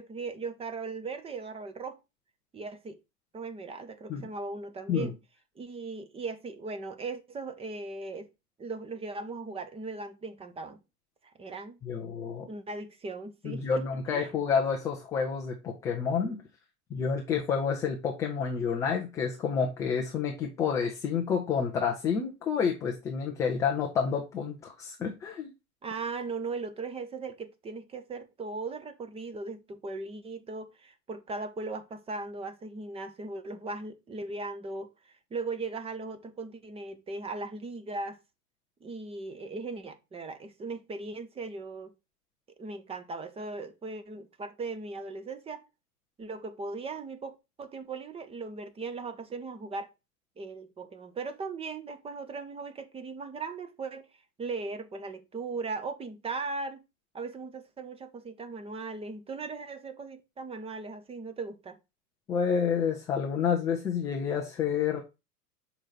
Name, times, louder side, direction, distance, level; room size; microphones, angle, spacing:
voice 1, 0.0-2.0 2.5-3.0 3.3-5.2 5.6-8.3 8.6-10.8 11.4-11.8 12.5-13.8 14.1-14.3 25.8-38.2 38.8-41.9 42.6-45.6 46.2-49.9 50.4-54.1 54.4-56.8 57.1-61.8, right 3 dB, 10° right, 0.8 m, -38 dB
voice 2, 11.8-12.5 13.4-16.4 16.9-25.5 62.3-65.0, left 6 dB, 10° left, 0.3 m, -29 dB
6.2 x 3.9 x 4.2 m
hypercardioid pair, 105°, 46 cm